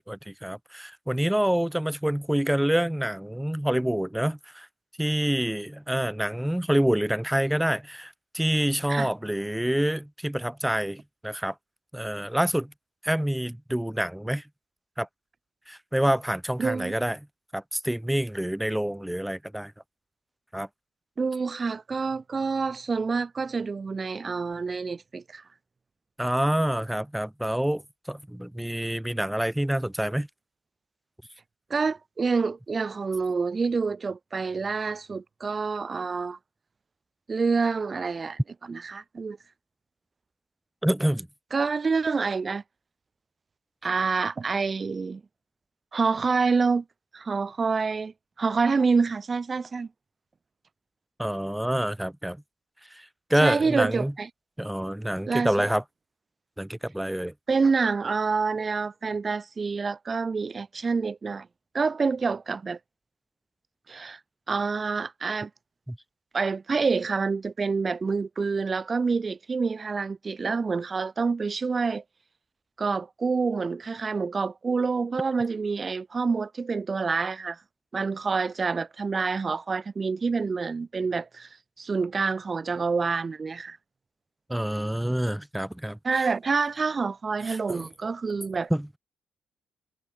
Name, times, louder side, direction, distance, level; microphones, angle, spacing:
voice 1, 0.1-4.7 5.0-11.5 11.9-12.7 13.0-14.4 15.0-15.1 15.7-17.2 17.5-19.7 20.5-20.7 26.2-27.8 28.1-30.3 40.8-41.3 51.2-52.4 52.9-54.1 54.6-55.8 56.6-57.3 65.9-66.0 84.5-86.2 87.5-87.9 88.7-88.9, right 1 dB, 5° right, 3.1 m, -27 dB
voice 2, 16.6-16.9 21.2-25.4 31.7-36.4 37.3-38.4 38.7-39.4 41.5-42.6 43.8-45.2 45.9-46.8 47.1-48.1 48.4-49.9 53.4-54.3 55.3-55.7 57.5-61.5 61.7-62.8 63.9-64.2 64.5-65.5 66.3-72.0 72.8-77.6 77.9-81.5 81.8-83.8 86.0-88.7, right 4 dB, 35° right, 3.6 m, -27 dB
cardioid pair, 90°, 0 cm